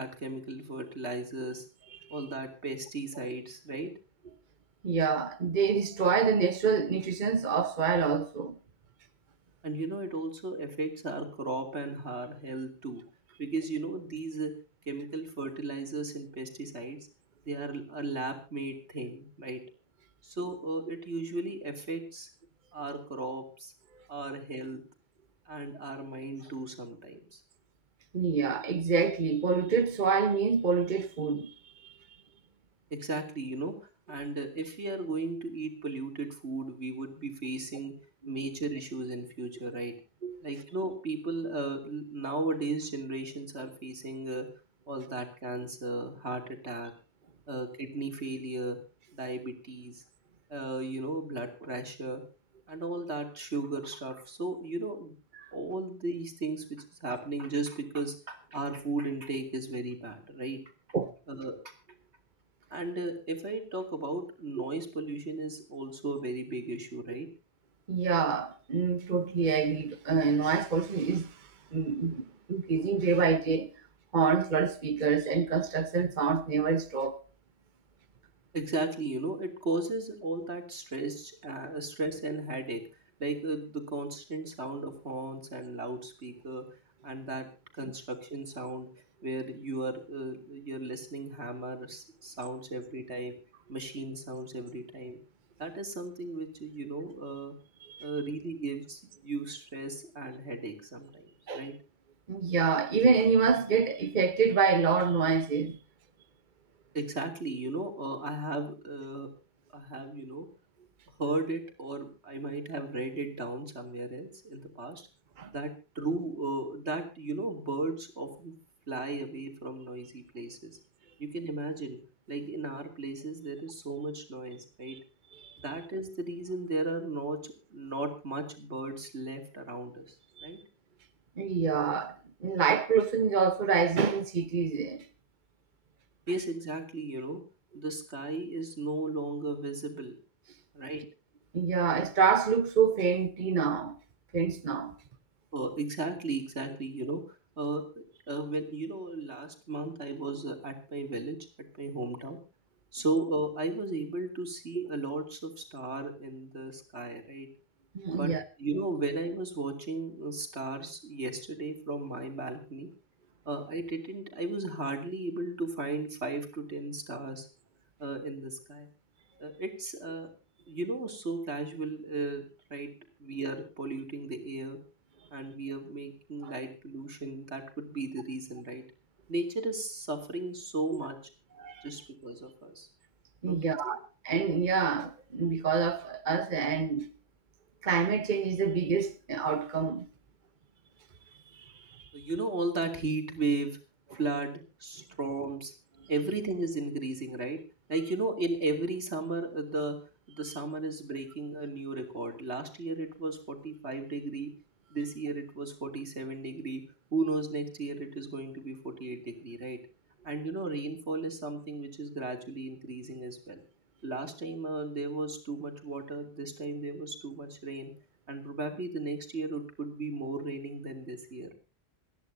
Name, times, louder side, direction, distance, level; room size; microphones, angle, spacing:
voice 1, 0.0-1.6 2.1-3.9 9.6-13.0 13.4-14.5 14.9-17.0 17.4-19.6 20.2-22.3 22.7-23.7 24.1-24.8 25.5-27.4 32.9-33.7 34.1-37.9 38.3-39.9 40.4-44.5 44.9-46.9 47.5-48.8 49.1-50.0 50.5-52.2 52.7-55.1 55.5-60.6 61.3-61.7 62.7-67.3 78.5-82.8 83.2-86.6 87.0-87.5 87.8-88.9 89.2-93.4 93.7-95.2 95.6-97.5 98.0-101.7 106.9-109.3 109.7-110.5 111.2-115.1 115.5-118.5 118.9-120.8 121.2-122.0 122.3-125.0 125.6-127.4 127.7-130.2 130.4-130.6 136.3-137.4 137.7-140.2 140.7-141.0 145.5-147.2 147.6-147.8 148.3-152.4 152.9-157.5 158.1-158.3 158.6-162.9 163.4-167.5 168.0-168.9 169.4-170.3 170.7-172.4 172.7-172.9 173.2-174.8 175.3-178.8 179.3-181.2 181.8-182.9 183.5-184.0 192.1-193.8 194.1-195.7 196.1-197.6 197.9-200.0 200.3-204.5 204.9-206.8 207.1-209.8 210.2-213.6 214.0-217.9 218.3-221.5, right 2 dB, 90° right, 3.2 m, -35 dB
voice 2, 4.8-8.6 28.1-31.5 40.2-40.4 55.4-55.5 60.9-61.1 67.9-73.7 74.1-77.2 97.9-98.0 101.5-101.7 102.3-105.8 115.4-115.5 124.9-125.0 125.4-125.6 130.4-130.5 131.4-132.2 132.4-135.0 141.5-144.0 144.3-144.9 154.7-154.9 157.9-158.4 176.4-176.5 180.9-181.0 181.6-181.9 183.4-184.0 184.2-187.1 187.8-190.1 191.6-191.7, right 6 dB, 50° right, 1.1 m, -27 dB
27.5 x 10.5 x 2.7 m
omnidirectional pair, 1.1 m